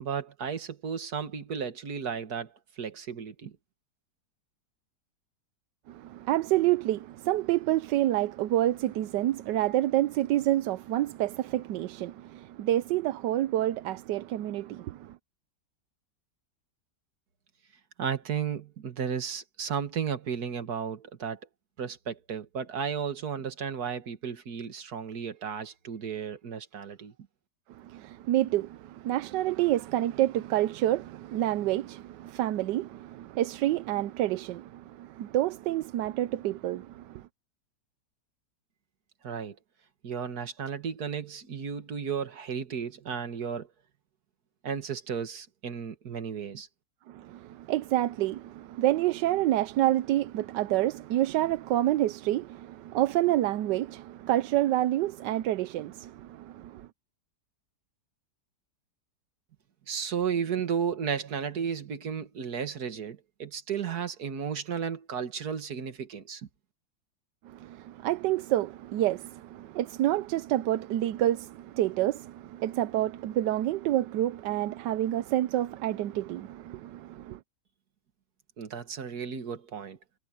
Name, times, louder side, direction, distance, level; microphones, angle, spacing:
voice 1, 0.0-3.6 18.0-21.4 21.8-27.1 39.2-39.6 40.0-43.7 44.6-46.7 59.9-66.5 78.6-80.0, right 7 dB, 60° right, 2.1 m, -34 dB
voice 2, 5.9-15.2 27.7-37.3 47.1-56.9 67.4-77.4, right 14 dB, 80° right, 1.3 m, -28 dB
omnidirectional pair, 1.9 m